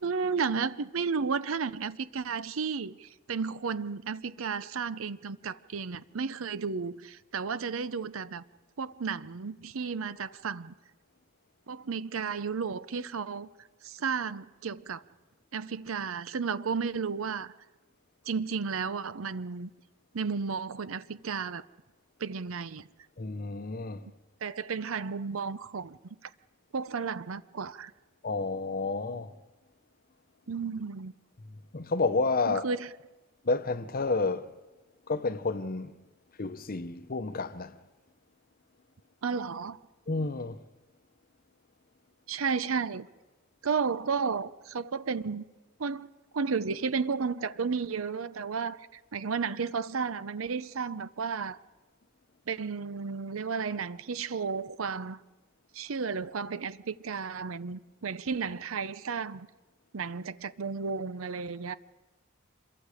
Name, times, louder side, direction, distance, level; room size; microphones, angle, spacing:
voice 1, 0.0-8.4 8.8-10.7 11.7-13.5 13.8-15.0 15.5-17.5 18.3-19.7 20.1-21.6 22.2-22.9 24.0-24.1 24.4-26.0 26.7-27.9 30.5-31.1 32.5-32.9 39.2-39.8 42.3-43.1 43.6-45.4 45.8-46.1 46.3-51.6 52.5-55.2 55.7-59.5 59.9-61.7, right 5 dB, 75° right, 0.6 m, -33 dB
voice 2, 23.2-24.0 28.2-29.3 31.7-32.6 33.5-34.5 35.1-35.9 36.4-37.7 40.1-40.6, left 3 dB, 45° left, 0.8 m, -30 dB
27.0 x 23.0 x 5.0 m
head